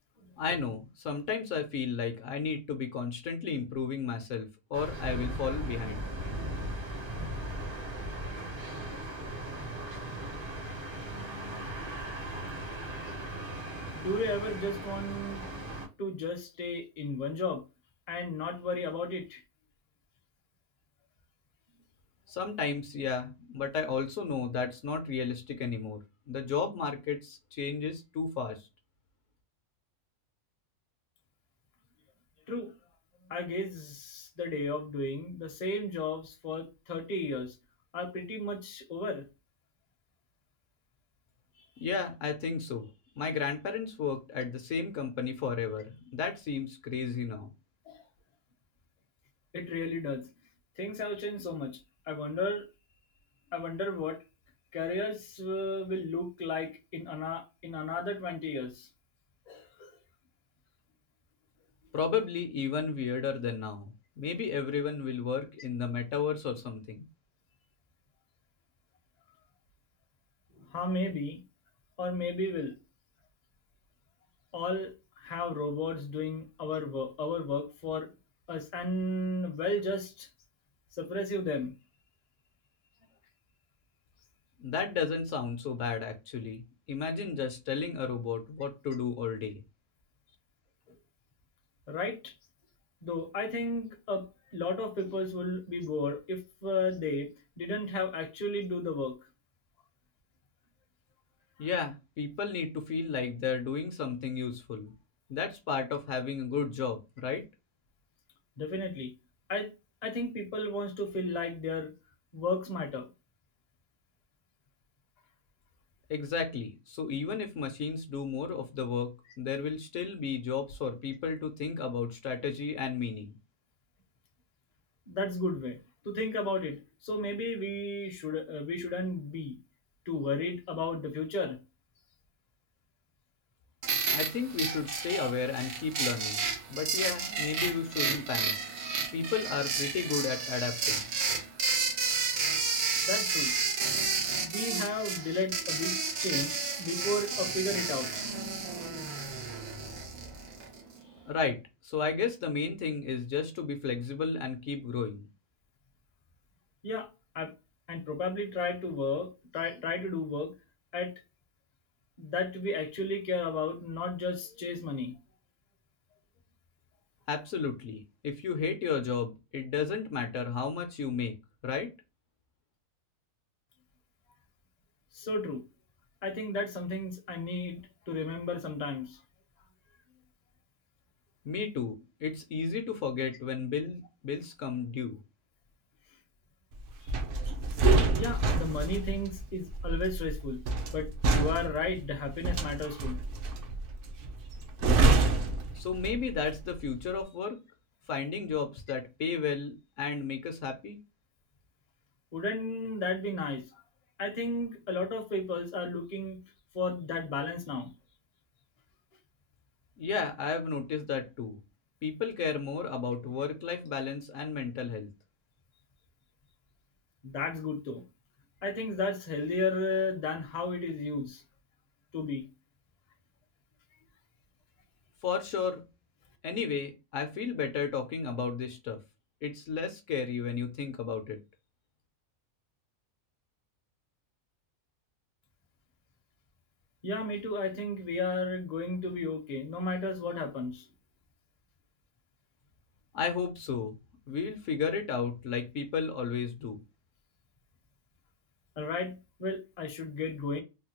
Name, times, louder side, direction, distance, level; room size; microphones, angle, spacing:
voice 1, 0.4-6.0 22.3-28.7 41.6-42.9 43.2-47.5 61.9-67.0 84.6-86.6 86.9-89.6 101.6-104.9 105.3-107.4 116.1-123.3 134.1-138.5 139.1-141.1 151.3-155.3 167.3-171.4 171.6-171.9 181.4-185.2 195.7-197.6 198.1-201.0 210.0-211.6 212.0-215.1 225.2-225.8 226.4-229.0 229.4-231.4 243.1-244.0 244.3-246.8, left 6 dB, 70° left, 0.9 m, -33 dB
sound 1, 4.7-15.9, right 1 dB, 35° right, 0.4 m, -38 dB
voice 2, 13.9-15.5 16.0-17.6 18.1-19.4 32.5-32.7 33.3-37.5 37.9-39.2 47.9-48.0 49.5-50.2 50.8-51.8 52.1-52.7 53.5-54.2 54.7-58.9 59.5-60.0 70.6-71.4 72.0-72.8 74.5-78.1 78.5-80.3 81.0-81.7 91.9-92.3 93.0-94.3 94.5-97.3 97.6-99.1 108.6-109.1 109.5-109.7 110.0-111.9 112.3-113.1 125.1-125.8 126.0-129.6 130.1-131.6 143.0-143.5 144.4-148.2 156.8-157.1 157.3-157.5 157.9-160.5 160.9-161.1 162.2-165.1 175.1-175.6 176.2-179.2 187.0-187.2 188.1-190.6 190.9-193.2 202.3-203.6 204.2-206.4 206.7-207.9 217.2-218.0 218.6-221.4 222.1-222.4 237.0-240.8 248.8-250.6, left 3 dB, 45° left, 0.5 m, -34 dB
sound 2, 133.8-150.8, right 5 dB, 90° right, 1.3 m, -32 dB
sound 3, 187.1-196.4 196.7-197.0, right 2 dB, 65° right, 0.8 m, -27 dB
3.4 x 2.2 x 2.8 m
omnidirectional pair, 1.5 m